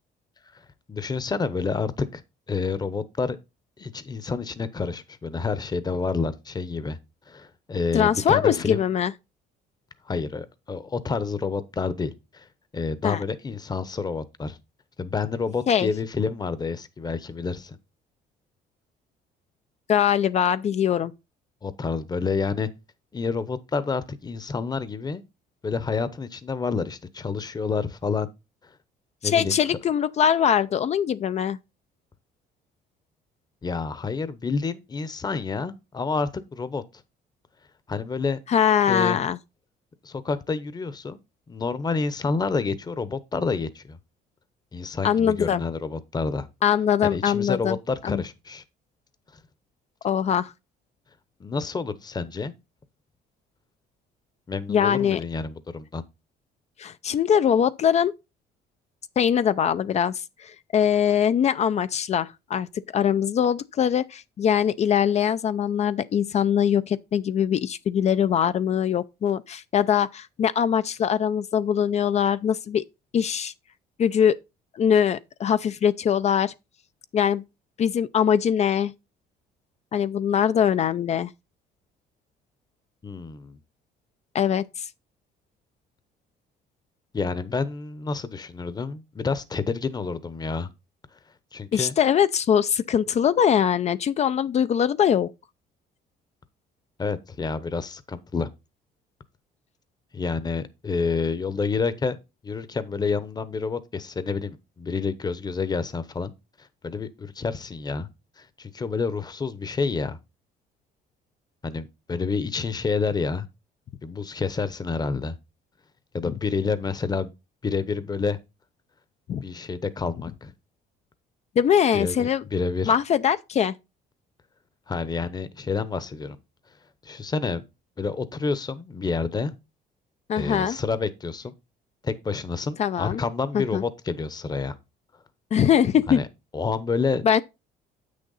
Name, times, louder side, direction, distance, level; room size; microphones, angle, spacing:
voice 1, 0.9-2.2 2.5-3.4 3.8-7.0 7.3-8.8 10.1-12.5 12.7-14.6 15.0-17.8 21.6-22.7 23.1-25.2 25.6-28.3 29.2-29.5 33.6-36.8 37.9-38.4 38.9-39.2 40.0-41.2 41.5-44.0 44.7-46.5 47.0-48.6 51.4-52.5 54.5-56.0 83.0-83.6 87.1-90.7 91.5-92.0 97.0-98.5 100.1-102.2 102.4-106.3 106.8-108.1 108.4-110.2 111.6-113.5 114.0-115.3 116.1-117.3 117.6-118.4 119.4-120.5 121.9-123.0 124.9-126.4 127.0-127.6 128.0-129.5 130.3-131.5 132.0-134.7 136.1-136.3 136.5-137.2, left 4 dB, 25° left, 0.9 m, -28 dB
voice 2, 7.9-9.1 13.0-13.2 15.7-15.9 19.9-21.1 29.2-31.6 38.5-39.4 45.0-45.6 46.6-47.8 48.0-48.2 50.0-50.5 54.7-55.2 56.8-58.1 59.2-60.1 60.4-62.7 62.9-72.8 73.1-73.5 74.0-74.4 74.8-76.5 77.1-77.4 77.8-78.9 79.9-81.3 84.3-84.9 91.7-95.3 116.3-116.4 119.3-119.4 121.6-122.4 122.8-123.7 130.3-130.8 132.8-133.2 133.5-133.8 135.5-136.2 137.2-137.4, left 8 dB, 40° left, 0.4 m, -22 dB
8.1 x 6.5 x 4.0 m
cardioid pair, 110°, 17 cm